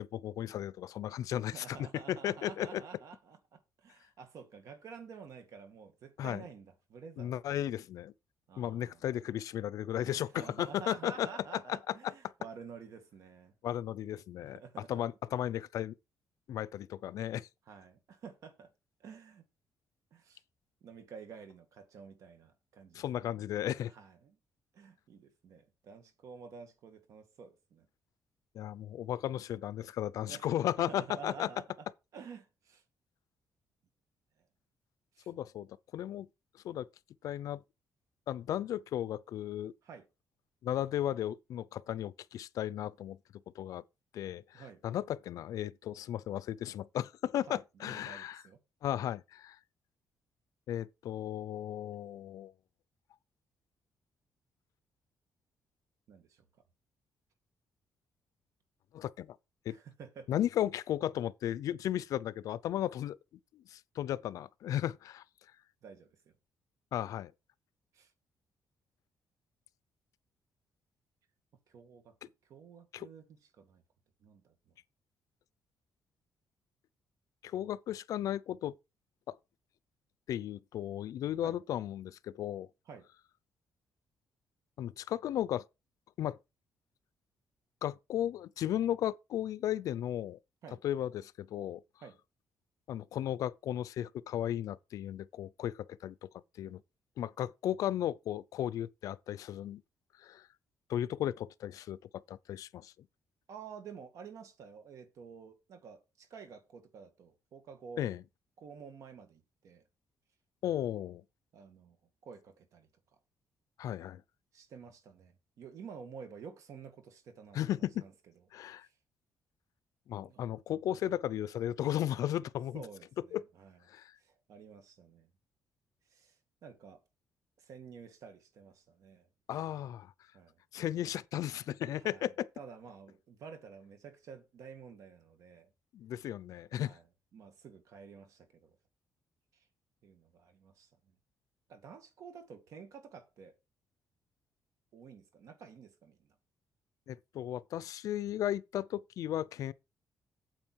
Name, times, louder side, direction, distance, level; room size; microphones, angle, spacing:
voice 1, 0.0-2.8 6.2-6.4 7.2-8.1 8.6-11.3 11.7-11.8 12.0-12.1 13.6-14.6 14.9-16.0 16.5-17.5 22.9-23.9 28.5-31.5 35.3-36.3 36.5-36.9 37.2-37.6 38.3-39.7 40.6-43.2 43.5-43.8 44.1-48.4 48.8-49.6 50.7-52.5 58.9-59.4 59.7-59.8 60.3-63.2 63.5-65.2 66.9-67.3 72.9-73.1 77.4-78.7 79.3-79.4 80.3-82.7 84.8-85.6 86.2-86.4 87.8-90.4 90.8-91.8 92.9-96.3 96.6-96.8 97.2-99.8 100.2-100.5 100.9-102.0 102.3-102.9 108.0-108.2 110.6-111.2 113.8-114.2 117.5-118.1 118.5-118.9 120.1-122.8 123.3-123.4 123.9-124.1 129.5-130.1 130.7-132.5 135.9-137.0 147.1-149.7, left 11 dB, 75° left, 0.6 m, -35 dB
voice 2, 1.4-7.6 8.5-9.0 10.3-13.5 14.4-15.1 17.7-18.7 19.0-19.5 20.1-20.4 20.8-23.4 23.8-24.4 24.7-27.9 30.2-30.5 30.9-31.9 32.1-32.8 35.1-35.3 39.8-40.0 44.5-44.8 47.5-48.6 56.1-56.5 59.7-60.3 65.8-66.3 67.9-68.1 71.7-72.1 72.4-73.8 74.2-74.7 81.4-81.6 82.9-83.1 90.6-90.8 92.0-92.2 103.5-108.1 108.6-109.8 111.5-112.0 112.2-112.9 114.5-118.1 118.8-118.9 120.2-120.4 122.7-123.8 124.2-125.3 126.1-127.0 127.6-129.3 130.3-130.6 131.9-132.3 132.6-135.7 136.7-137.0 137.3-138.8 139.5-139.7 140.0-141.2 141.7-143.5 144.9-146.3, right 6 dB, 65° right, 2.2 m, -51 dB
9.1 x 7.7 x 4.7 m
cardioid pair, 150°, 6 cm